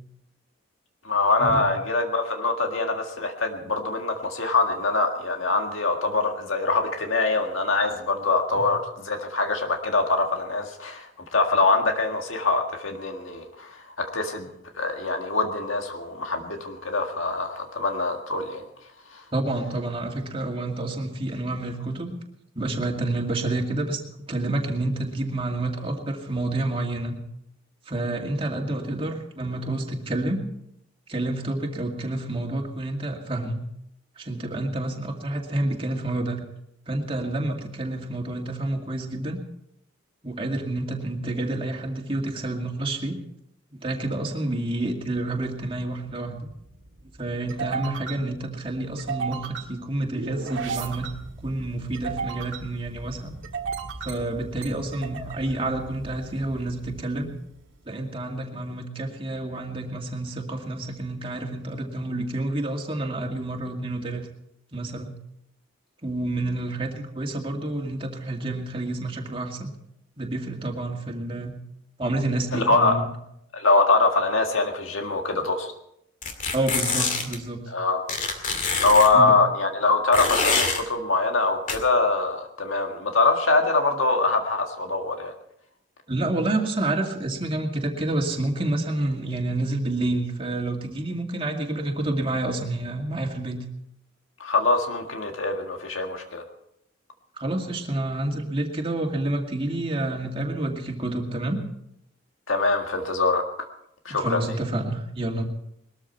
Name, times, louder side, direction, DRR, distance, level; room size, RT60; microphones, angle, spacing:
voice 1, 1.0-14.5 14.7-18.6 19.1-19.2 72.5-72.9 73.5-75.7 77.7-78.1 78.8-85.3 94.4-96.4 102.5-103.4 104.0-104.4, left 3 dB, 80° left, 3 dB, 1.8 m, -23 dB
voice 2, 19.3-22.1 22.5-24.0 24.3-27.2 27.9-30.4 31.1-33.6 34.2-36.4 36.9-39.4 40.2-43.2 43.8-46.5 47.2-51.1 51.4-53.3 54.0-57.3 57.9-64.3 64.7-65.1 66.0-69.7 70.2-71.6 72.0-73.1 76.5-77.6 79.1-79.3 86.1-93.6 97.3-101.6 104.1-105.4, right 2 dB, 25° right, 1 dB, 2.3 m, -29 dB
sound 1, 46.4-57.9, right 5 dB, 75° right, 1.7 m, -36 dB
sound 2, 76.2-77.4 78.1-79.1 80.1-80.8 81.7-81.8, left 4 dB, 40° left, 2.3 m, -25 dB
21.0 x 13.5 x 4.5 m, 0.77 s
head